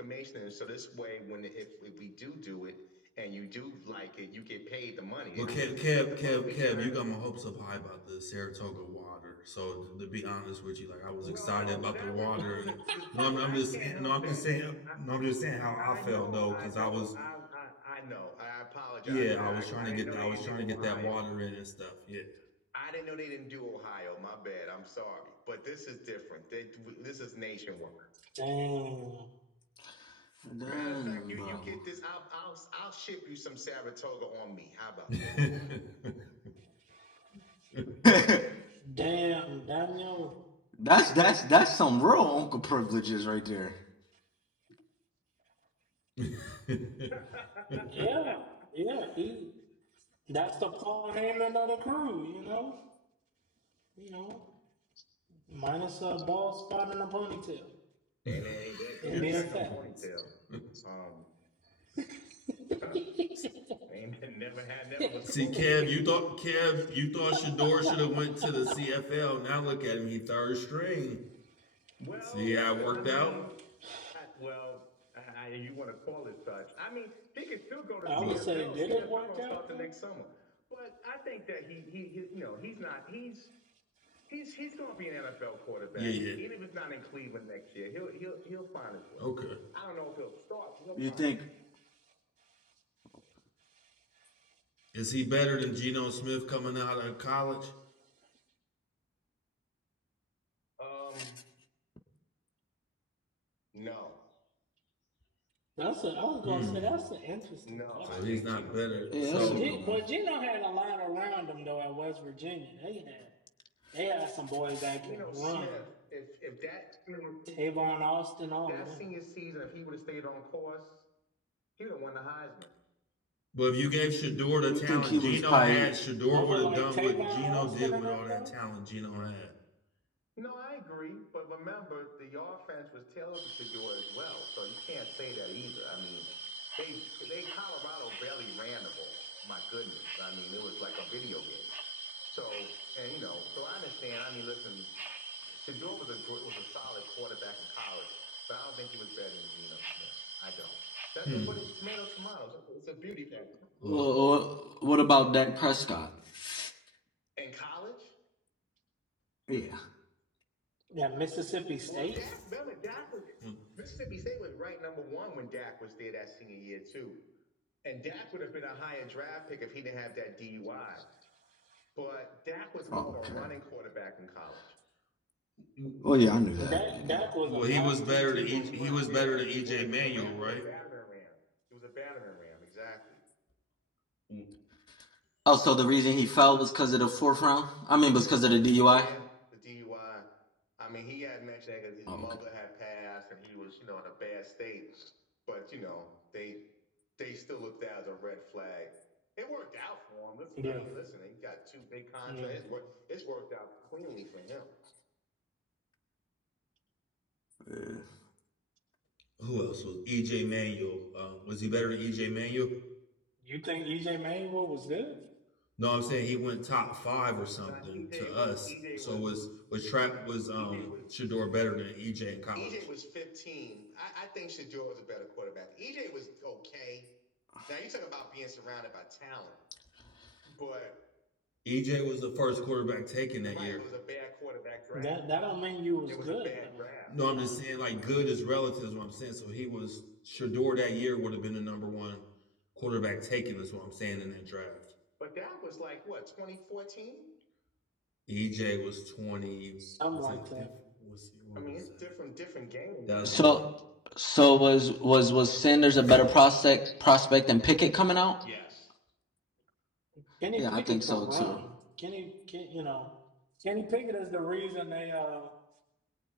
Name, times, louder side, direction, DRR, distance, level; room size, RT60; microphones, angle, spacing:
voice 1, 0.0-2.8 3.2-5.6 6.0-7.2 7.7-7.8 11.2-13.0 13.3-14.4 14.9-15.0 15.8-21.2 22.7-28.1 30.7-35.3 35.6-35.7 39.6-39.7 47.1-48.4 58.2-60.3 60.8-61.3 62.8-63.0 63.9-65.6 72.0-73.5 74.1-74.8 75.1-80.3 80.7-83.5 84.3-89.3 89.7-91.3 100.8-101.4 103.7-104.2 107.7-109.6 115.0-118.0 118.7-120.9 121.8-122.7 130.4-136.3 136.8-141.7 142.3-144.9 145.5-148.1 148.5-150.1 150.4-150.8 151.1-153.5 157.4-158.1 161.9-163.3 163.8-167.1 167.8-171.0 172.0-174.6 178.5-181.4 181.7-183.2 188.9-189.2 189.5-190.3 190.8-195.1 195.5-196.6 197.2-198.9 199.4-204.9 217.6-219.2 220.6-221.1 222.5-227.1 227.7-229.5 230.4-230.9 233.4-235.2 236.1-237.1 245.2-247.3 251.5-253.6 258.4-258.9, left 1 dB, 55° left, 8 dB, 4.5 m, -44 dB
voice 2, 5.4-12.7 13.1-14.7 15.0-17.1 19.1-22.3 31.3-31.5 35.1-36.1 37.7-38.1 46.2-47.1 48.0-48.1 58.2-59.2 60.5-60.6 65.3-71.2 72.3-73.4 78.2-78.4 86.0-86.3 89.2-89.6 94.9-97.7 106.4-106.9 108.1-109.6 123.5-129.5 151.3-151.5 153.8-154.0 163.4-163.5 175.8-175.9 177.4-180.6 184.3-184.4 209.4-212.7 215.8-218.7 219.0-219.4 219.7-222.7 231.6-233.8 237.1-240.0 240.2-242.2 242.8-244.8 248.3-249.8 250.3-250.7 251.0-251.7 253.1-253.5 256.1-256.2, left 1 dB, 80° left, 8 dB, 4.6 m, -33 dB
voice 3, 12.9-13.3 28.3-29.3 36.9-37.5 38.8-40.3 47.9-48.5 48.7-49.5 50.3-52.7 54.0-54.4 55.5-57.7 59.0-59.7 61.9-62.8 63.7-63.8 65.0-65.1 65.5-65.6 67.8-68.0 68.7-68.8 73.8-74.1 78.1-79.8 105.8-108.1 109.4-113.3 113.9-115.7 117.6-119.0 126.3-128.5 160.9-162.2 171.7-171.8 176.6-179.1 200.6-200.8 202.3-202.5 213.4-215.2 219.2-219.3 234.9-236.8 237.3-237.6 249.8-250.7 260.4-263.1 263.6-265.5, right 2 dB, 40° right, -4 dB, 3.1 m, -35 dB
voice 4, 30.4-31.6 38.0-38.4 40.8-43.7 91.0-91.4 109.1-109.7 124.7-125.9 153.8-154.5 154.8-156.1 156.3-156.7 159.5-159.9 172.9-173.0 176.0-176.8 185.5-189.1 192.1-192.2 207.7-208.0 227.6-227.7 253.2-253.6 254.2-258.3 260.6-261.6, left 1 dB, 25° left, 5 dB, 1.7 m, -25 dB
sound 1, 133.3-152.3, right 3 dB, 10° right, 2.2 m, -43 dB
23.5 x 22.5 x 9.1 m, 0.83 s
head